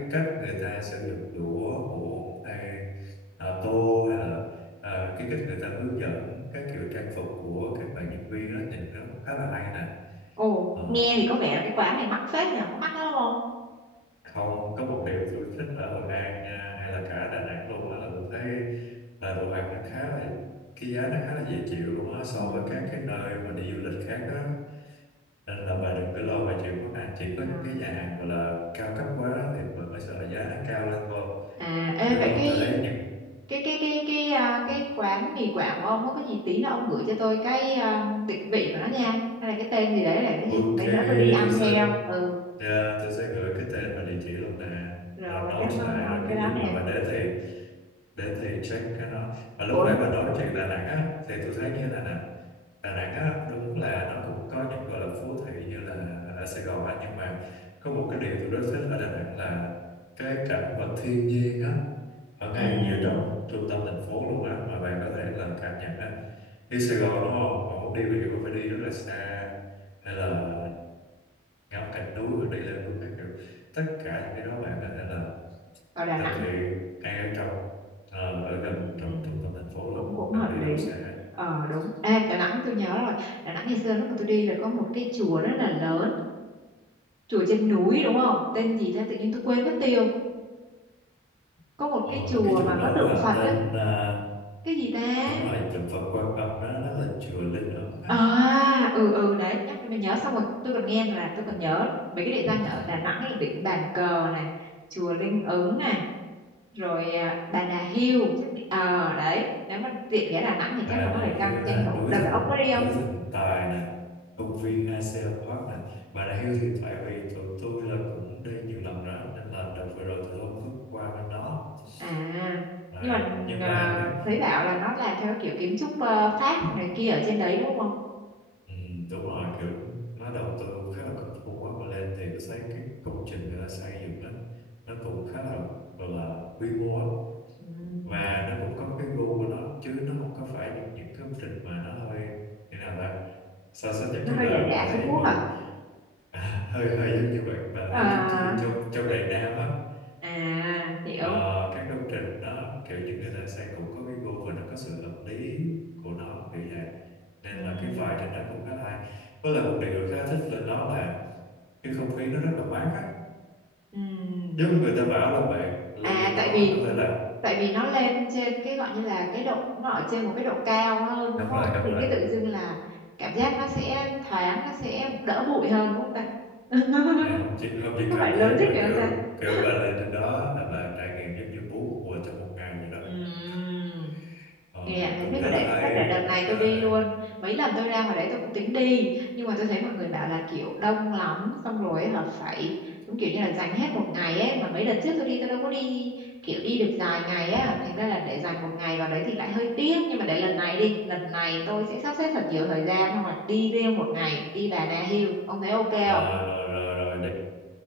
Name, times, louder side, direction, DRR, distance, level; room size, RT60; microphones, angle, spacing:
voice 1, 0.0-3.1 3.4-4.5 4.8-9.9 10.8-11.0 14.2-19.0 19.2-20.4 20.8-24.6 25.5-31.4 32.1-33.1 40.5-41.8 42.6-45.0 45.3-47.7 48.2-52.3 52.8-59.7 60.2-61.9 62.4-66.2 66.7-69.6 70.0-70.7 71.7-75.3 76.2-77.6 78.1-81.2 92.1-94.3 95.3-98.2 102.7-102.8 110.9-112.4 112.7-113.9 114.4-122.1 122.9-124.2 128.7-134.4 134.9-135.7 136.0-137.2 138.1-142.4 142.7-143.3 143.7-145.4 146.3-149.8 151.2-156.9 157.4-161.2 161.8-163.1 164.6-167.3 171.4-172.1 177.2-179.2 179.4-183.1 183.5-183.6 184.1-186.2 186.5-186.9 206.1-207.3, left 1 dB, 85° left, -2 dB, 5.2 m, -30 dB
voice 2, 10.4-13.3 22.3-23.1 25.7-26.1 27.4-27.7 31.6-32.7 33.5-42.4 45.2-46.8 49.7-49.9 62.5-63.2 75.9-76.3 78.7-79.5 79.9-80.9 81.4-86.1 87.3-90.1 91.8-93.5 94.6-95.5 98.1-106.0 106.7-112.9 122.0-122.6 123.0-127.9 137.6-138.2 144.2-145.4 147.9-148.6 149.1-149.2 150.2-151.4 157.5-158.2 163.9-164.6 166.0-166.7 167.4-171.7 172.1-172.7 173.2-176.3 176.7-177.4 178.1-179.1 179.5-179.6 183.0-184.2 184.8-185.6 185.9-206.2, left 1 dB, 25° right, -4 dB, 3.0 m, -26 dB
20.0 x 13.0 x 2.5 m, 1.3 s
head